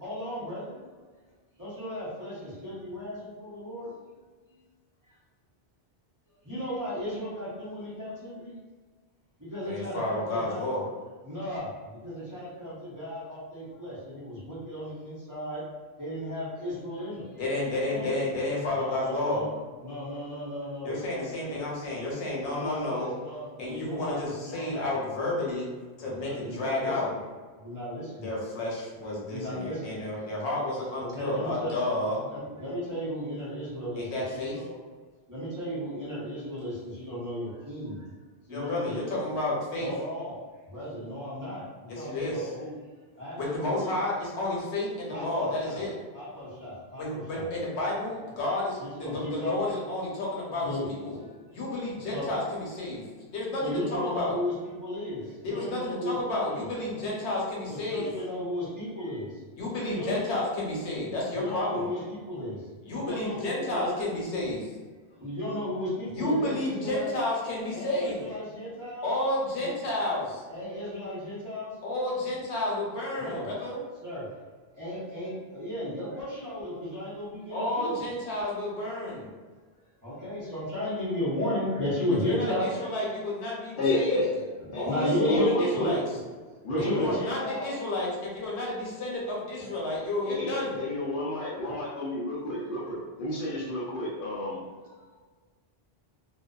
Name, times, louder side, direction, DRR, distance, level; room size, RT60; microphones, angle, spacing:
voice 1, 0.0-0.8 1.6-3.9 4.5-4.6 6.4-8.6 9.4-10.7 11.2-15.6 16.0-17.4 17.9-18.1 18.7-19.5 19.8-21.7 22.4-24.9 26.0-27.2 27.6-28.3 29.2-30.1 31.0-31.8 32.3-34.8 35.3-38.1 38.5-39.2 39.8-42.7 43.1-44.1 45.1-45.8 46.1-47.5 48.8-49.8 50.6-50.9 51.2-51.3 52.1-52.3 53.6-56.7 57.7-59.4 59.9-60.4 61.3-62.7 63.0-64.0 65.1-67.1 67.7-69.1 69.6-69.7 70.5-71.8 73.2-73.5 74.0-74.3 74.7-78.0 80.0-82.9 84.7-86.2 86.6-87.7 89.6-89.7 91.6-92.0 92.5-92.6 94.9-95.2, equal, 20° right, -11 dB, 0.8 m, -35 dB
voice 2, 9.6-10.8 17.4-19.4 20.8-23.1 23.6-25.7 26.0-27.1 28.2-32.2 34.0-34.6 38.5-39.9 41.9-42.5 43.4-45.9 47.0-50.8 51.0-51.2 51.5-54.4 55.4-58.1 59.5-61.9 62.8-64.7 66.1-68.3 69.0-70.4 71.8-73.8 77.5-79.3 82.2-84.2 84.8-86.0 86.8-90.8, left 1 dB, 90° left, -4 dB, 1.0 m, -31 dB
voice 3, 83.8-84.3 84.7-86.0 86.6-87.2 90.3-94.6, left 1 dB, 60° left, -5 dB, 0.7 m, -30 dB
2.6 x 2.1 x 2.2 m, 1.4 s
omnidirectional pair, 1.1 m